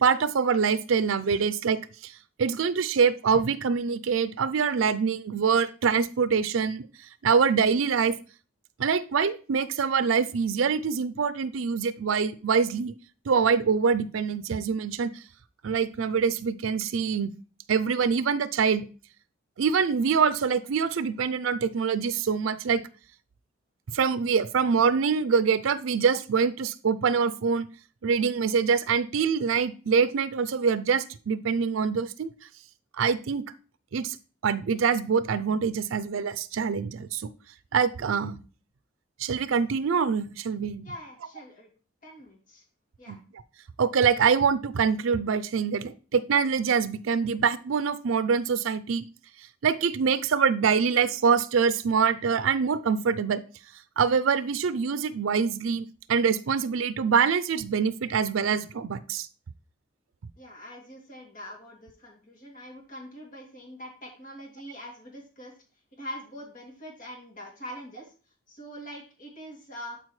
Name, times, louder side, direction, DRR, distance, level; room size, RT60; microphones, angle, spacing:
voice 1, 0.0-6.9 7.2-8.1 8.8-12.9 13.3-15.1 15.6-17.3 17.7-18.8 19.6-22.8 23.9-27.7 28.0-32.3 33.0-33.4 33.9-34.2 34.4-37.3 37.7-38.4 39.2-40.9 43.1-43.2 43.8-49.1 49.6-53.4 54.0-59.3, right 6 dB, 85° right, 14 dB, 0.5 m, -25 dB
voice 2, 40.8-41.7 42.0-42.6 43.0-43.2 60.4-65.5 65.9-68.1 68.5-70.0, equal, 40° left, -1 dB, 2.6 m, -43 dB
11.5 x 4.6 x 3.2 m, 0.37 s
head